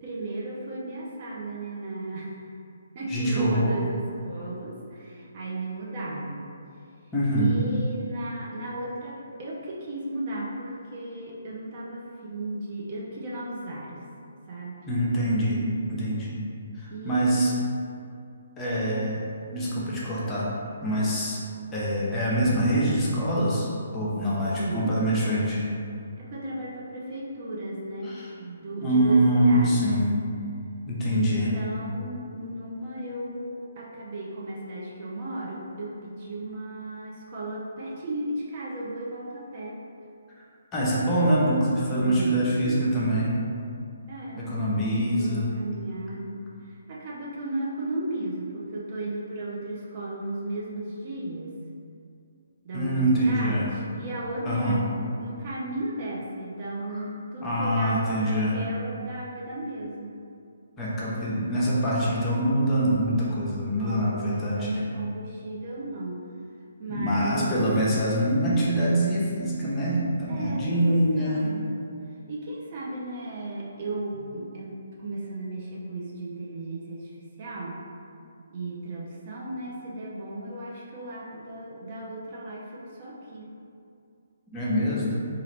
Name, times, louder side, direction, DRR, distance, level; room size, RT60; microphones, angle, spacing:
voice 1, 0.0-2.5 2.9-6.4 7.3-14.0 14.5-14.8 16.9-17.4 24.5-25.1 26.2-29.8 31.1-39.8 41.9-42.9 44.1-44.5 45.1-51.6 52.6-60.2 63.6-66.2 66.8-67.6 70.3-71.8 72.3-77.8 78.5-83.5, right 2 dB, 40° right, -4 dB, 0.5 m, -35 dB
voice 2, 3.1-3.7 7.1-7.6 14.9-16.4 16.8-17.5 18.6-19.2 19.5-20.5 20.8-21.4 21.7-23.7 23.9-25.6 28.0-28.3 28.8-30.1 30.9-31.5 40.7-43.3 44.5-45.5 52.7-53.7 54.5-54.8 56.9-57.0 57.4-58.5 60.8-64.7 66.9-71.5 84.5-85.1, right 1 dB, 15° left, -7 dB, 0.7 m, -24 dB
2.8 x 2.4 x 3.2 m, 2.4 s
figure-of-eight pair, 135°, 0 cm